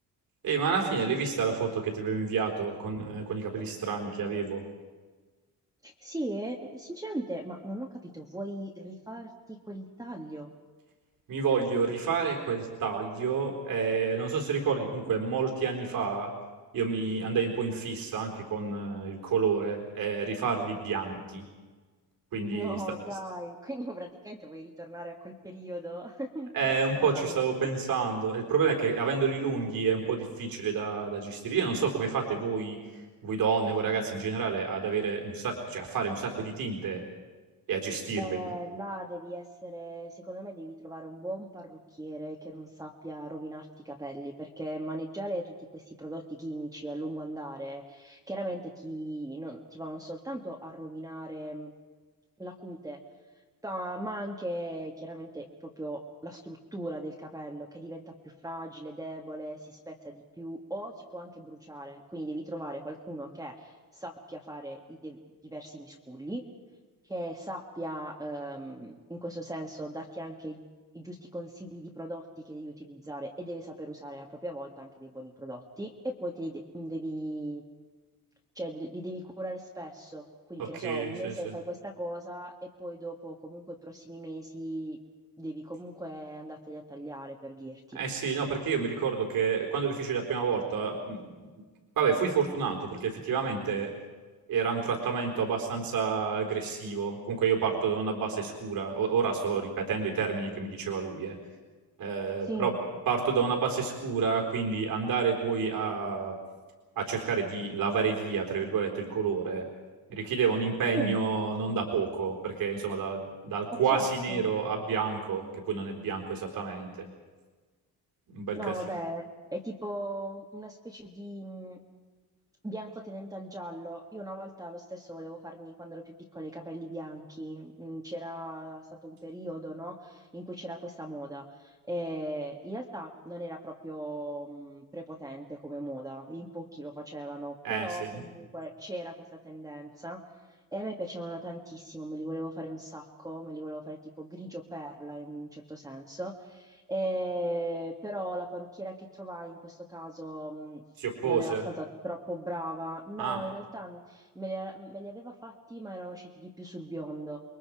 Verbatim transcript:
Ehi, ma alla fine l'hai vista la foto che ti avevo inviato con, eh, con i capelli strani che avevo? Sì, eh, sinceramente, ma non ho capito, vuoi rifarti quel taglio? Mi voglio rifare quel taglio, eh, non so se ricordi, comunque molti anni fa io mi andai un po' in fissa anche con eh, il colore, e rifarli bianchi. Quindi No, sta- dai, quindi praticamente vuoi ritornare a quel periodo un Eh, un po' ci po'... stavo pensando. Il problema è che avendoli lunghi è un po' difficile da, da gestire. Io non so come fate voi, voi donne, voi ragazzi in generale, ad avere un sacco, cioè a fare un sacco di tinte e a gestirveli. Beh, là devi essere, secondo me devi trovare un buon parrucchiere che non sappia rovinarti i capelli, perché maneggiare tutti questi prodotti chimici a lungo andare chiaramente ti, non- ti vanno soltanto a rovinare mh, la cute, ma, ma anche chiaramente proprio la struttura del capello che diventa più fragile, debole, si spezza di più o si può anche bruciare. Quindi devi trovare qualcuno che sappia fare i de- diversi miscugli che sappia ehm, in questo senso darti anche i, i giusti consigli di prodotti che devi utilizzare e deve saper usare a propria volta anche dei buoni prodotti e poi te li de- devi, cioè, li li devi curare spesso. Quindi, che ne Ok, so, un sì, mese fai sì. questa cosa e poi dopo, comunque, i prossimi mesi devi comunque andarteli a tagliare per dirti. Eh sì, no, perché io mi ricordo che quando li feci la prima volta, mh, vabbè, fui fortunato perché effettivamente era un trattamento abbastanza aggressivo. Comunque io parto da una base scura, O- ora sto ripetendo i termini che mi diceva lui, eh. Eh, Sì, però parto da una base scura, quindi andare poi a, a cercare di lavare via, tra virgolette, il colore richiedeva un sì, impegno non da poco, perché insomma da- dal eh, quasi certo. nero a bianco, che poi non è bianco esattamente, un bel No, casino. vabbè, è tipo una specie di mh, bianco tendente al giallo. Io una volta lo stesso volevo farmi, quando ero più piccola, i capelli bianchi. Mm, C'era stato un periodo, no, in cui c'era questa moda. E in realtà non era proprio mh, prepotente come moda, in pochi lo facevano, Eh però sì. comunque c'era questa tendenza. E a me piacevano tantissimo, me li volevo fare un sacco, me li volevo fare tipo grigio perla in un certo senso. Eh, però la parrucchiera che trovai in questo caso mh, Si non era oppose? stata troppo brava. No, in Ah, realtà mh, me li, me li aveva fatti, ma erano usciti di più sul biondo.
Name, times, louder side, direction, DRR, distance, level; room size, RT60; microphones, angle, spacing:
voice 1, 0.4-4.6 11.3-16.3 16.7-21.5 22.3-22.8 26.5-32.8 33.2-37.0 37.7-38.4 80.6-81.5 87.9-91.3 92.0-93.9 94.5-101.3 102.0-102.7 103.1-106.4 107.0-109.6 110.1-116.9 118.3-118.7 137.6-138.2 151.0-151.6 153.2-153.4, right 5 dB, 70° right, 2 dB, 4.2 m, -29 dB
voice 2, 5.8-10.5 22.5-27.4 38.2-51.7 52.4-53.0 53.6-66.4 67.0-70.6 70.9-77.6 78.6-85.0 85.4-88.0 102.4-102.8 110.9-111.2 113.7-114.5 118.5-119.2 119.5-121.8 122.6-139.2 139.4-140.2 140.7-150.8 151.2-157.4, right 1 dB, 10° right, -1 dB, 1.8 m, -38 dB
29.0 x 22.0 x 4.9 m, 1.4 s
cardioid pair, 125°, 37 cm